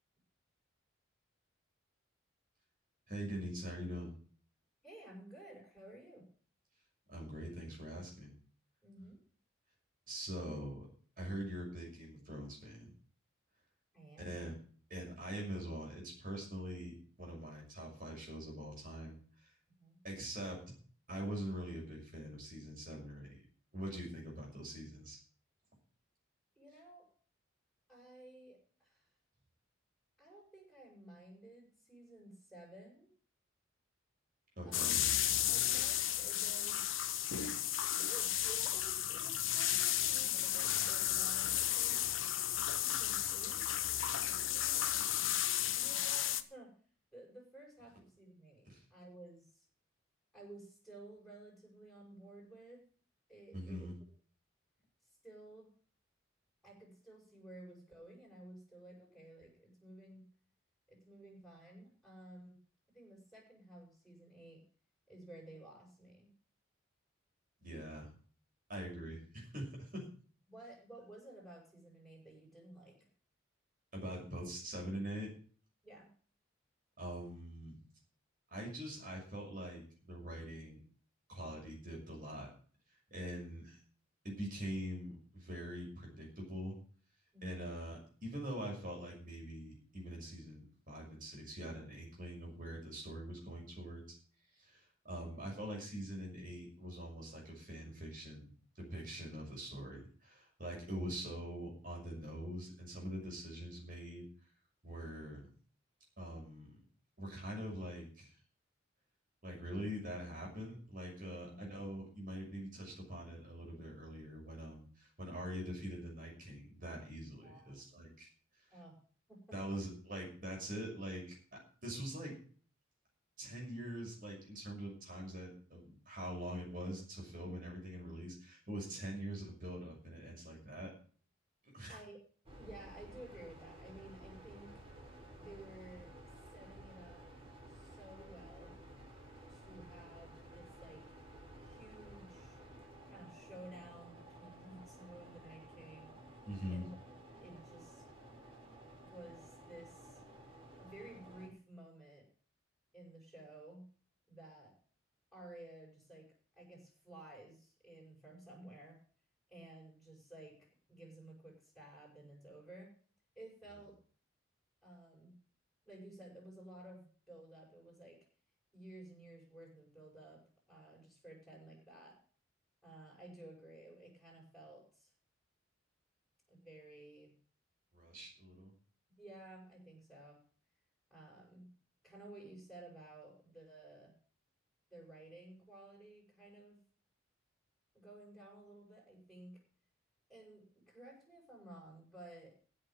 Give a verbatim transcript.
Hey Denise, how you doing? Hey, I'm good. How are you? I'm great, thanks for asking. hmm So I heard you're a big Game of Thrones fan, I am. and and I am as well. It's personally one of my top five shows of all time. Mhm. Except I wasn't really a big fan of season seven or eight. What do you think about those seasons? You know, I I don't think I minded season seven Okay. um as much. It was it was you know, it was it was kind of a reasonable storyline. The first season eight, you know, you know, the the first half of season eight, I was I was still relatively on board with. It it hmm was still I could still see where it was going, and I was still like, okay, like it's moving, it's moving fine. Um, I think the second half of season eight is where they lost me. Yeah, I agree. What what was it about season eight that you didn't like? About both seven and eight. Yeah. Um, I just I felt like the writing quality dipped a lot, and it became very predictable. And hmm uh, even though I felt like maybe even in season five and six, you had an inkling of where the story was going towards, um, I felt like season and eight was almost like a fan fiction depiction of the story. Like it was so on the nose, and some of the decisions made were um, were kind of like like really that happened. Like uh I know you might have maybe touched upon it a little bit earlier when um when Arya defeated the Night King that easily. It's like Oh. that was like that's it. Like uh, this was like ten years, like in terms of times that of how long it was to film and everything and release. It was ten years of build up and it ends like that. I yeah, I do agree with that. I mean, I think they were setting it up so well to have this like huge kind of showdown between Snow and the Night King, hmm and then it just was this very brief moment in the show that Arya just like I guess flies in from somewhere and just like gives him a quick stab and it's over. It felt um like you said, there was a lot of build up. It was like years and years worth of build up uh just for a ten like that. Uh I do agree. It, it kind of felt very Rushed a little. yeah, I think so. Um kind of what you said about the the writing quality kind of going down a little bit. I think, and correct me if I'm wrong, but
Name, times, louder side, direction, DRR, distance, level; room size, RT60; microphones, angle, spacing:
voice 1, 3.1-4.1 7.1-8.3 10.1-10.9 11.2-12.9 14.2-14.5 14.9-19.5 20.0-20.6 21.1-23.4 23.7-25.2 34.6-35.0 48.7-48.8 53.5-53.9 67.6-68.1 68.7-70.0 73.9-75.3 77.0-77.8 78.5-80.8 81.3-82.5 83.1-83.8 84.2-86.7 87.4-94.2 94.6-98.5 98.8-104.2 104.8-105.5 106.2-106.8 107.2-108.3 109.4-118.3 119.5-122.3 123.4-130.9 131.7-132.0 146.4-146.8 177.9-178.7, equal, 45° right, -1 dB, 6.3 m, -44 dB
voice 2, 4.8-6.3 8.8-9.2 13.9-14.4 19.8-20.0 26.6-27.1 27.9-29.1 30.2-33.1 34.6-34.9 35.5-37.1 38.0-42.0 42.8-44.0 44.5-45.1 45.7-46.7 47.1-48.6 48.9-49.7 50.3-52.8 53.3-53.9 55.1-55.7 56.6-60.2 60.9-62.6 62.9-64.6 65.1-66.3 70.5-73.1 75.8-76.1 87.3-87.7 111.2-111.6 117.4-117.8 118.7-119.0 119.3-119.6 129.0-129.1 131.9-132.2 132.6-134.8 135.4-136.1 136.5-137.3 137.7-138.8 139.5-141.0 141.6-142.6 143.0-146.4 146.7-146.9 147.4-148.0 149.0-150.2 150.8-152.2 152.9-153.8 154.3-154.7 155.3-159.0 159.5-162.9 163.4-164.0 164.8-165.3 165.9-168.2 168.7-170.4 170.7-172.2 172.8-175.1 176.5-177.3 179.2-180.4 181.1-181.7 182.0-184.1 184.9-186.8 187.9-189.6 190.3-192.5, right 1 dB, ahead, -6 dB, 7.1 m, -55 dB
Shower On Off, 34.7-46.4, left 12 dB, 75° left, 1.1 m, -33 dB
sound 1, 132.5-151.5, right 1 dB, 30° right, 3.8 m, -55 dB
15.5 x 6.9 x 7.7 m, 0.43 s
head